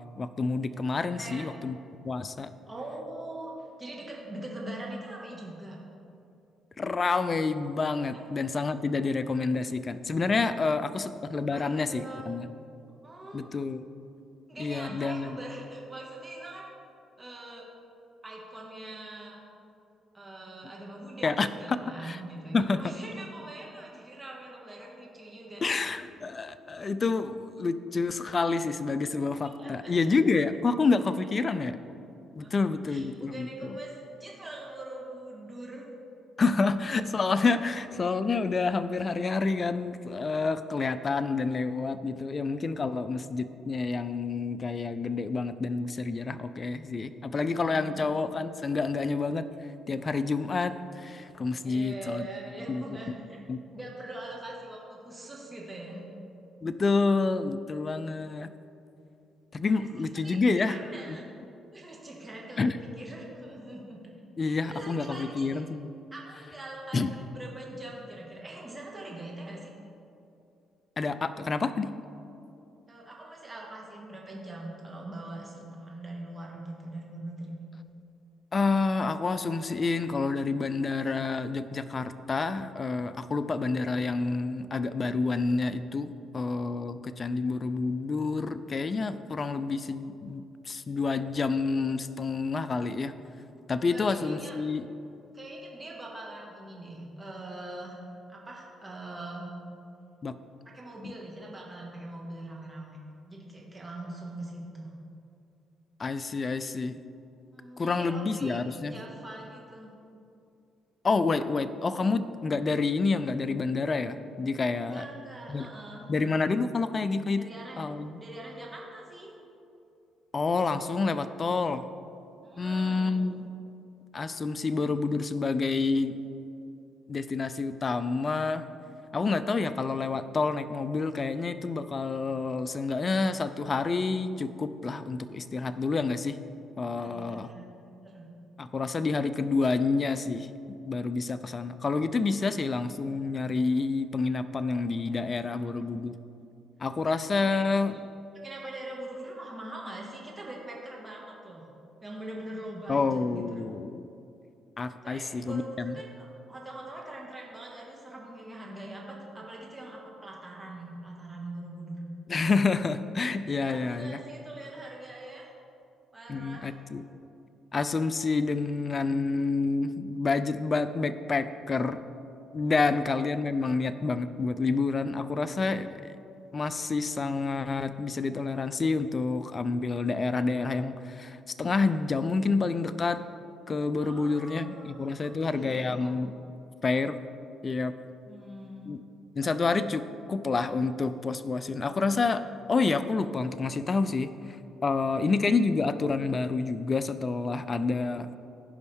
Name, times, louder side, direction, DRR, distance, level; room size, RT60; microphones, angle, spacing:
voice 1, 0.2-1.8 2.0-2.5 6.8-12.5 13.3-13.8 14.6-15.4 21.2-21.5 22.0-22.2 22.5-22.8 25.6-31.7 32.4-33.7 36.4-49.5 49.9-52.3 52.7-52.8 53.5-53.6 56.6-58.5 59.5-60.8 61.1-61.2 62.6-62.8 64.4-65.9 66.9-67.1 71.0-71.9 78.5-93.1 93.7-94.8 100.2-100.3 101.0-101.1 106.0-107.0 107.8-108.9 111.0-115.1 115.5-115.7 116.1-117.4 117.8-118.2 120.3-121.9 122.6-123.5 124.1-126.2 127.1-128.7 129.1-136.4 136.8-137.5 138.6-140.5 140.9-146.1 146.8-147.9 152.9-154.0 154.8-155.9 162.3-164.2 166.3-167.0 167.7-172.0 172.5-176.1 176.5-183.2 183.7-186.3 186.8-187.2 187.6-187.9 188.9-189.0 189.4-192.4 192.7-194.6 194.8-198.4, left 4 dB, 35° left, 12 dB, 0.4 m, -28 dB
voice 2, 2.7-3.5 3.8-5.8 8.1-8.2 10.6-10.8 11.5-12.3 13.0-13.5 14.5-16.7 17.2-17.6 18.2-19.4 20.1-25.6 29.2-29.9 32.4-35.8 47.7-48.2 51.6-53.4 53.7-56.0 60.2-61.3 61.7-64.0 64.4-65.6 66.1-69.7 72.9-77.5 93.8-94.6 95.3-98.0 98.3-99.5 100.6-103.0 103.3-104.9 107.5-108.6 108.9-109.9 114.8-116.1 117.4-117.9 118.2-119.3 122.4-123.2 136.9-137.7 138.0-138.3 145.5-145.7 147.0-147.1 147.4-147.7 148.3-151.8 152.0-153.6 155.0-162.0 163.7-165.5 166.1-166.8 172.6-173.0 183.9-186.1 188.3-189.0, right 1 dB, 20° right, -3 dB, 1.8 m, -42 dB
15.5 x 5.3 x 3.5 m, 2.6 s
cardioid pair, 90°, 0 cm